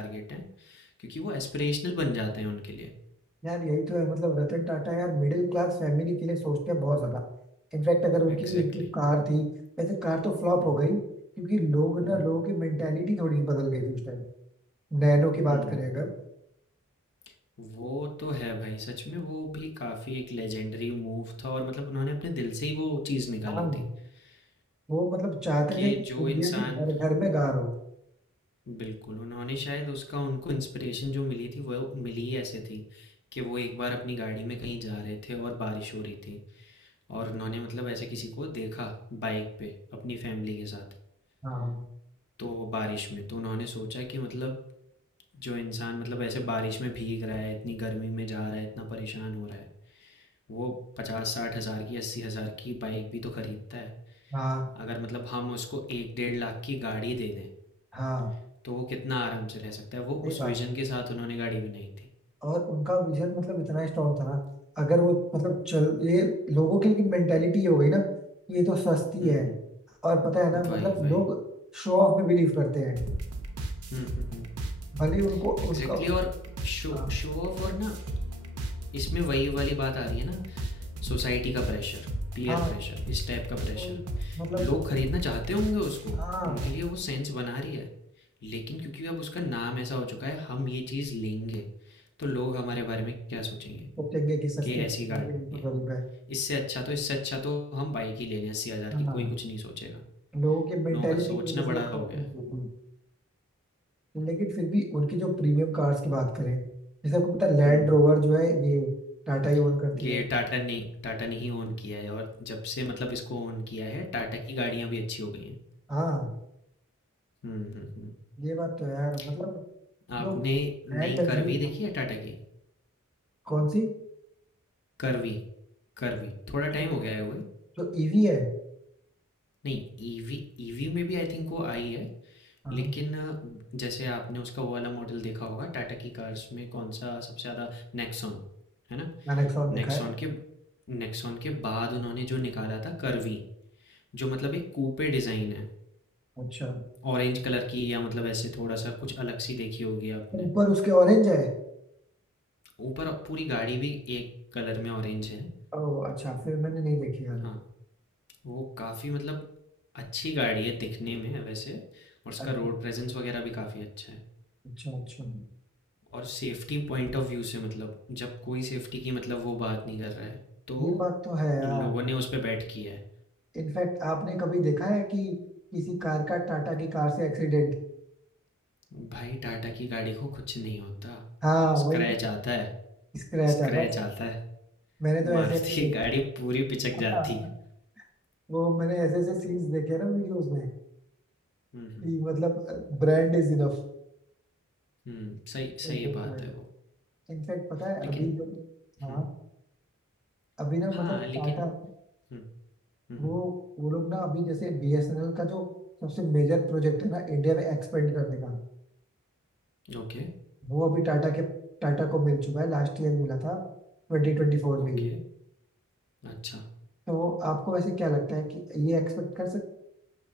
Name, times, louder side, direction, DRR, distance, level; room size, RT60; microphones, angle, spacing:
voice 1, 0.0-2.9 8.3-8.9 10.6-10.9 12.0-12.3 15.5-16.1 17.6-23.8 24.2-24.4 25.7-26.9 27.2-27.5 28.7-40.8 42.4-44.6 45.3-49.7 49.9-53.9 54.2-54.3 54.8-57.5 58.6-62.1 69.2-69.6 70.5-71.2 73.9-74.5 75.6-76.3 76.6-78.0 78.9-82.1 82.3-86.2 86.4-87.9 88.4-93.9 94.6-95.7 96.3-100.0 100.9-102.3 107.6-107.9 109.9-115.6 117.4-118.2 119.2-119.3 120.1-122.4 125.0-125.4 126.0-127.4 129.6-138.4 138.9-139.3 139.7-140.4 140.9-143.4 143.9-145.7 147.0-150.5 152.8-154.2 154.5-155.5 157.4-157.6 158.4-159.4 159.9-164.2 166.1-170.4 170.7-171.0 171.6-173.0 178.9-181.2 181.9-182.7 183.6-184.4 185.2-187.5 189.4-189.6 191.7-192.1 195.1-196.7 198.0-198.3 199.1-199.3 200.9-201.6 202.3-202.4 203.1-203.4 209.9-210.3 214.8-215.2 216.2-216.7, left 2 dB, 50° left, 3 dB, 0.5 m, -33 dB
voice 2, 3.4-7.2 7.7-9.5 9.8-11.0 11.4-14.2 14.9-16.1 23.5-23.8 24.9-27.7 41.4-41.9 54.3-54.7 57.9-58.3 60.2-60.5 62.4-64.4 64.8-68.1 68.5-69.5 70.0-71.4 71.7-73.1 74.9-76.0 76.9-77.1 82.5-82.7 83.8-84.0 84.4-84.7 86.2-86.7 94.0-94.8 95.1-96.0 98.9-99.3 100.3-101.8 102.1-102.7 104.1-106.7 107.0-108.9 109.3-110.2 115.9-116.3 118.4-119.5 120.2-120.4 120.9-121.5 123.5-123.9 127.8-128.5 132.6-132.9 139.3-140.0 146.4-146.8 150.3-151.5 155.7-157.5 162.4-162.5 164.8-165.4 170.8-171.9 173.5-175.4 175.7-177.7 181.4-182.1 183.1-183.9 185.0-185.9 187.1-187.3 188.5-190.7 192.0-193.7 195.8-196.5 197.3-198.6 199.0-199.3 200.6-201.7 203.2-205.6 206.0-208.6 210.6-211.5 211.8-213.6 214.1-215.1 217.1-219.6, right 1 dB, 5° right, 0 dB, 0.6 m, -27 dB
sound 1, 72.9-87.0, right 1 dB, 80° right, 0.5 m, -35 dB
5.9 x 2.9 x 2.5 m, 0.78 s
head